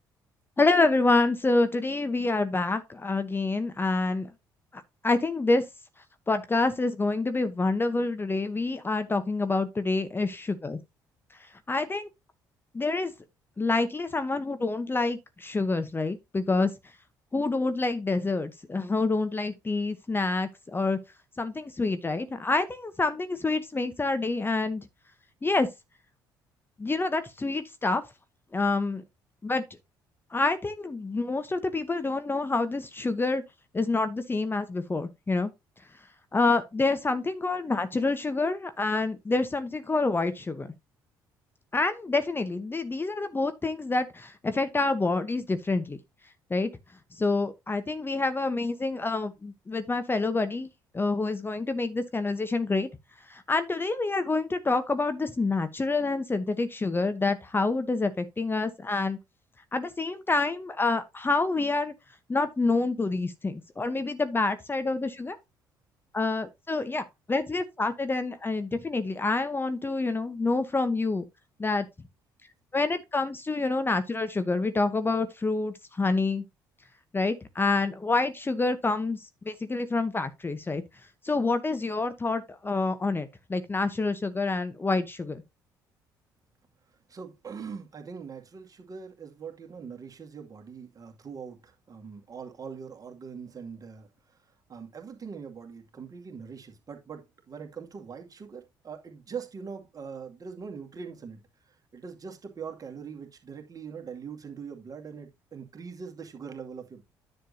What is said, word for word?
Hello, everyone. So today we are back again, and I I think this podcast is going to be wonderful today. We are talking about today is sugar. I think there is likely someone who don't like sugars, right? Because who don't like desserts, who don't like tea, snacks, or something sweet, right? I think something sweet makes our day, and yes, you know that sweet stuff. Um, but I think most of the people don't know how this sugar is not the same as before. You know, uh, there's something called natural sugar and there's something called white sugar. And definitely, th- these are the both things that affect our bodies differently, right? So I think we have an amazing uh, with my fellow buddy uh, who is going to make this conversation great. And today we are going to talk about this natural and synthetic sugar, that how it is affecting us, and at the same time uh, how we are not known to these things, or maybe the bad side of the sugar. Uh, so yeah, let's get started. And uh, definitely, I want to you know know from you that when it comes to you know natural sugar, we talk about fruits, honey, right? And white sugar comes basically from factories, right? So what is your thought uh, on it, like natural sugar and white sugar? So I think natural sugar is what you know nourishes your body uh, throughout um, all all your organs and uh, um, everything in your body. It completely nourishes. But but when it comes to white sugar, uh, it just you know uh, there is no nutrients in it. It is just a pure calorie which directly you know dilutes into your blood and it increases the sugar level of your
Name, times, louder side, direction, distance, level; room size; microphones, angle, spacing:
voice 1, 0.6-4.3 4.7-5.6 6.3-10.8 11.4-12.1 12.7-13.1 13.6-16.7 17.3-21.0 21.4-24.9 25.4-25.7 26.8-28.0 28.5-29.0 29.4-29.6 30.3-33.4 33.7-35.5 36.3-40.7 41.7-46.0 46.5-46.7 47.1-50.7 50.9-52.9 53.3-59.2 59.7-61.9 62.3-65.4 66.1-71.2 71.6-71.9 72.7-76.4 77.1-79.2 79.4-80.8 81.2-85.4, left 3 dB, 20° left, 0.9 m, -27 dB
voice 2, 87.1-94.4 94.7-107.0, right 6 dB, 35° right, 2.3 m, -42 dB
10.5 x 6.6 x 2.7 m
figure-of-eight pair, 50°, 10 cm